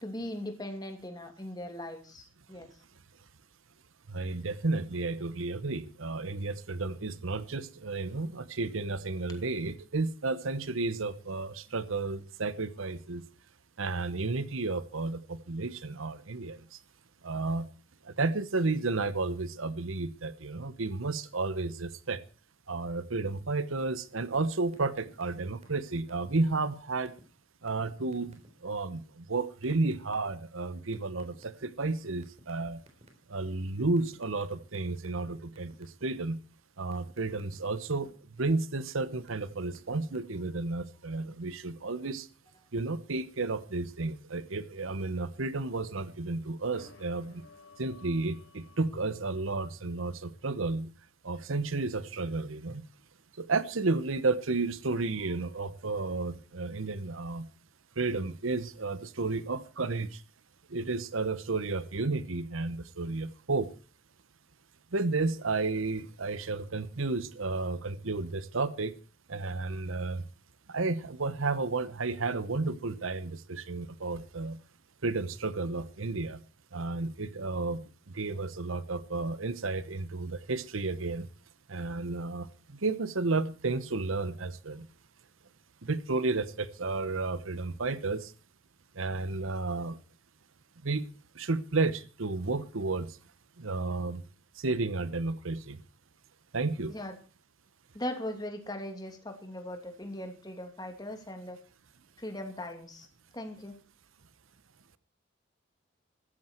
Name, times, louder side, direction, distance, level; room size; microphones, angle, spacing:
voice 1, 0.0-2.7 96.9-97.2 97.9-101.6 102.2-103.1 103.3-103.7, left 1 dB, 20° left, 2.6 m, -39 dB
voice 2, 4.1-13.2 13.8-16.8 17.2-17.6 18.0-22.2 22.7-27.1 27.6-28.3 28.6-32.8 33.3-36.4 36.8-38.1 38.4-42.3 42.7-47.4 47.8-50.9 51.2-52.8 53.4-57.4 58.0-60.2 60.7-63.7 64.9-68.9 69.3-70.2 70.7-74.6 75.0-76.4 76.7-81.3 81.7-84.9 85.8-88.3 88.9-90.0 90.8-91.1 91.3-93.2 93.6-94.2 94.6-95.8 96.5-96.9, right 3 dB, 80° right, 1.0 m, -32 dB
sound 1, 24.7-25.3 25.6-25.8 26.1-26.7 27.1-27.2 27.7-27.8 28.1-28.5 29.6-30.3 30.9-31.8 32.2-33.5 34.0-35.3 35.6-36.0 36.4-38.1 38.7-39.4 39.7-40.2, right 1 dB, 30° right, 3.6 m, -55 dB
sound 2, 46.7-50.9, left 1 dB, 90° left, 3.6 m, -53 dB
15.5 x 13.5 x 4.5 m
head